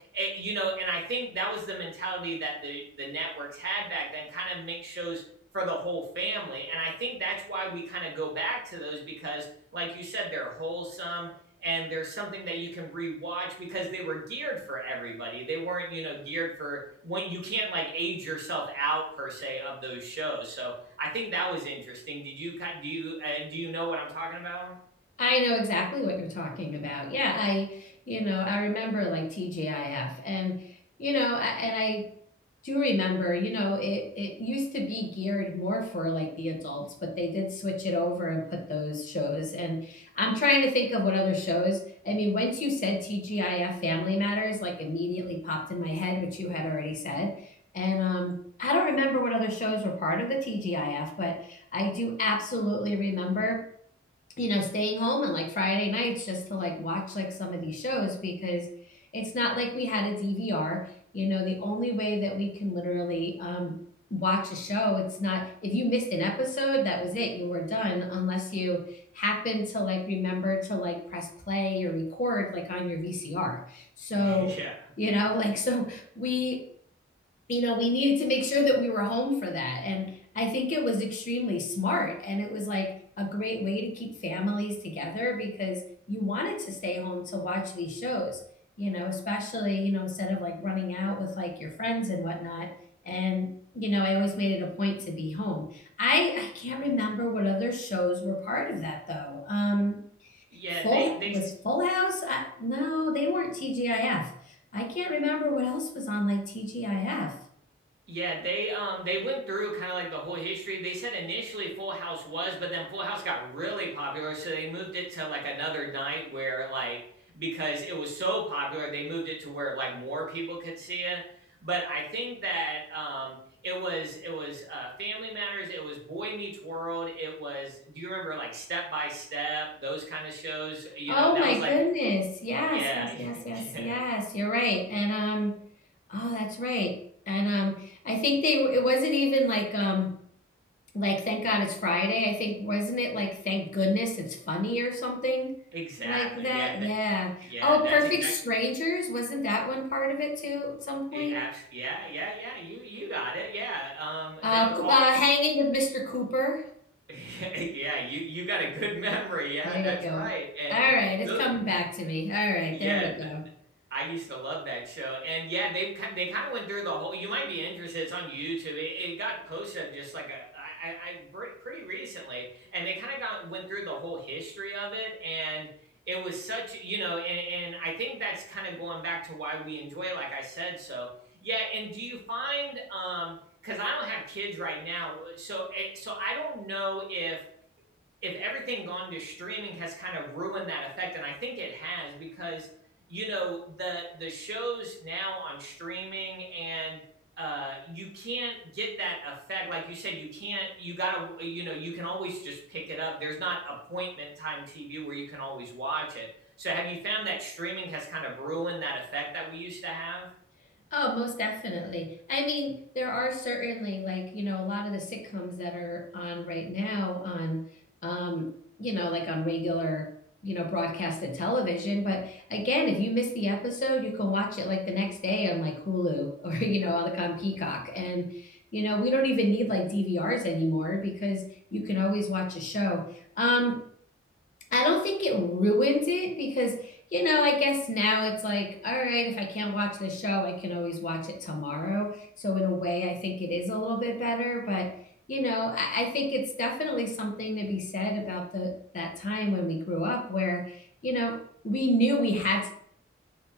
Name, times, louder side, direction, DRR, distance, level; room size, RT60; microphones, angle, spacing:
voice 1, 0.1-5.2 5.5-9.5 9.7-11.3 11.6-20.7 21.0-24.8 74.1-74.7 100.5-101.4 104.9-105.0 108.1-117.0 117.3-121.2 121.6-123.4 123.6-131.7 132.7-134.0 145.7-146.9 147.4-148.3 151.1-155.1 157.1-160.9 161.2-161.4 162.7-163.3 163.9-175.7 176.1-181.1 181.4-183.4 183.6-187.4 188.2-192.7 193.1-197.0 197.4-206.3 206.6-210.3, right 2 dB, 60° right, 0 dB, 0.8 m, -34 dB
voice 2, 25.2-30.6 31.0-32.1 32.6-47.3 47.7-53.6 54.4-58.7 59.1-60.9 61.1-63.8 64.1-74.5 75.0-76.6 77.5-85.8 86.1-88.4 88.8-92.7 93.0-100.0 100.8-104.3 104.7-107.3 131.1-135.6 136.1-137.0 137.3-140.2 140.9-145.6 146.0-151.3 154.4-156.6 159.6-160.3 160.7-163.4 210.9-217.6 218.0-218.5 218.8-220.1 220.4-233.0 233.4-233.8 234.7-244.9 245.3-251.4 251.6-252.7, left 1 dB, 45° left, 3 dB, 0.5 m, -28 dB
3.4 x 2.9 x 2.3 m, 0.64 s
head